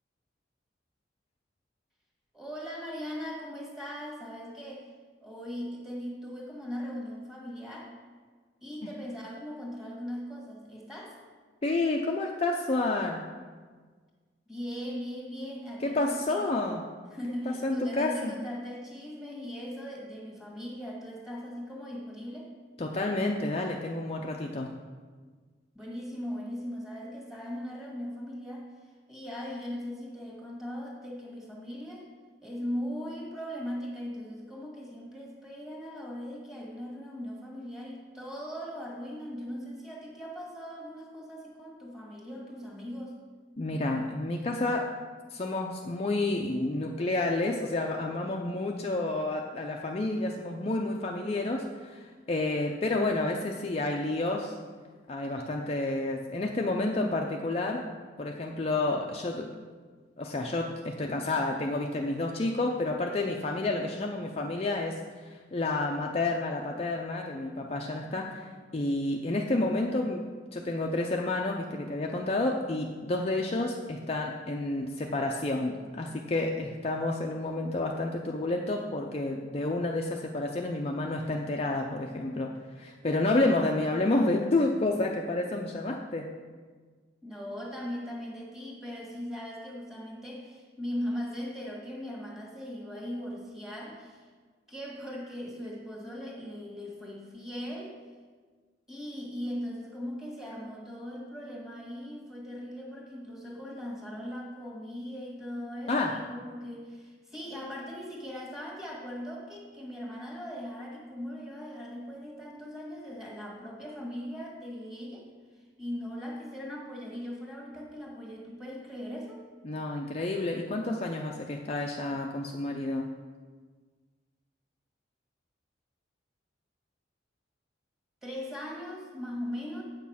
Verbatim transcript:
Hola Mariana, ¿cómo estás? Sabes que hoy teni- tuve como una reunión familiar y te pensaba como contar algunas cosas. ¿Estás? Sí, ¿cómo estás, Suar? Bien, bien, bien. ¿Qué Aquí como que pasó? ¿Qué pasó en con tu ganas de casa? contarte el chisme y eso de, de mi familia. ¿Tú estás así como disponible? Totalmente, dale, tengo un buen ratito. Buenísimo, buenísimo. Sabes que estaba en una reunión familiar y ay, yo no sé si te he contado de que mi familia es muy problemática, entonces como que siempre esperan a la hora de que hay una reunión familiar y todo lo arruinan. Yo no sé si a ti te ha pasado alguna cosa así con tu familia o tus amigos. Mira, en mi casa somos muy nucleales, o sea, amamos mucho a, a la familia, somos muy, muy familiares, eh, pero bueno, a veces sí hay líos, hay bastantes. En este momento en particular, por ejemplo, yo, o sea, yo estoy cansada, tengo, viste, mis dos chicos, pero aparte de mi familia, lo que yo llamo mi familia es la materna, la paterna, que mi papá ya no está, y en este momento yo tengo tres hermanos, viste que te había contado, y dos de ellos están en separación. Así que estamos en un momento bastante turbulento porque de una de esas separaciones mi mamá no está enterada, por ejemplo. Pero no hablemos de mí, hablemos de tus cosas, que para eso me llamaste. No, también, también de ti, pero sí sabes que justamente mi mamá se enteró que mi hermana se iba a divorciar, que porque su esposo le, le, le fue infiel. Y, y entonces como que se armó todo el problema ahí, fue terrible porque incluso como lanzaron la comida y todo eso y Ah, como que sí, aparte ni siquiera estaban de acuerdo que, que mi hermana lo dejara, que cómo lo iba a dejar después de tantos años, o sea, la propia familia de ella y no la quisieron apoyar y yo fui la única que la apoyé, ¿tú puedes creer eso? no, increíble. ¿Y cuántos años hace que está ella con su marido? Tres años más o menos.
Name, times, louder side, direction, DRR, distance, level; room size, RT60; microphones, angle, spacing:
voice 1, 2.3-4.9 5.2-7.9 8.6-11.2 14.5-16.4 17.1-22.5 25.8-28.7 29.1-32.1 32.4-43.2 87.2-94.3 94.7-98.0 98.9-115.3 115.8-119.4 128.2-129.8, equal, ahead, -2 dB, 1.7 m, -39 dB
voice 2, 11.6-13.3 15.8-16.8 17.5-18.3 22.8-24.7 43.6-44.9 45.3-54.6 55.1-57.9 58.2-59.5 60.2-70.2 70.5-86.4 105.9-106.2 119.6-123.1, left 2 dB, 35° left, 1 dB, 0.5 m, -30 dB
8.1 x 6.3 x 5.7 m, 1.5 s
head